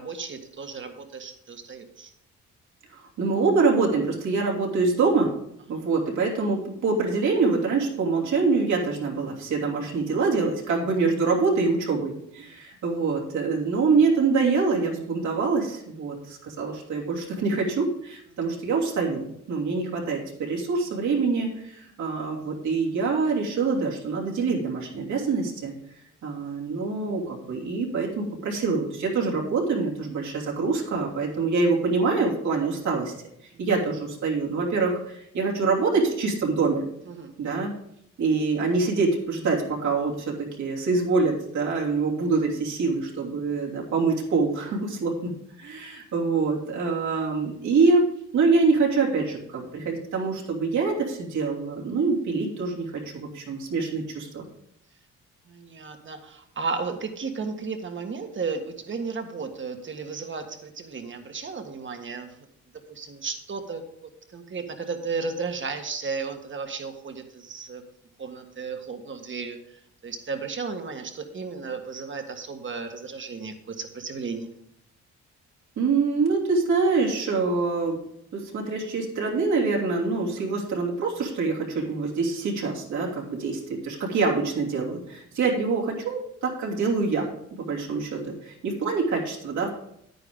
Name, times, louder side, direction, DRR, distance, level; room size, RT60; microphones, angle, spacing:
voice 1, 0.0-2.1 12.5-12.6 33.5-33.6 37.1-37.3 55.5-62.5 62.9-63.8 64.3-67.8 68.2-69.6 70.0-74.5, right 4 dB, 40° right, 6 dB, 1.6 m, -34 dB
voice 2, 2.9-5.3 5.7-25.7 26.2-33.1 33.6-36.8 37.4-37.7 38.2-45.3 45.6-54.4 75.8-78.0 78.3-87.3 87.6-89.7, right 4 dB, 75° right, -3 dB, 2.9 m, -25 dB
9.7 x 9.2 x 3.7 m, 0.73 s
cardioid pair, 90°, 30 cm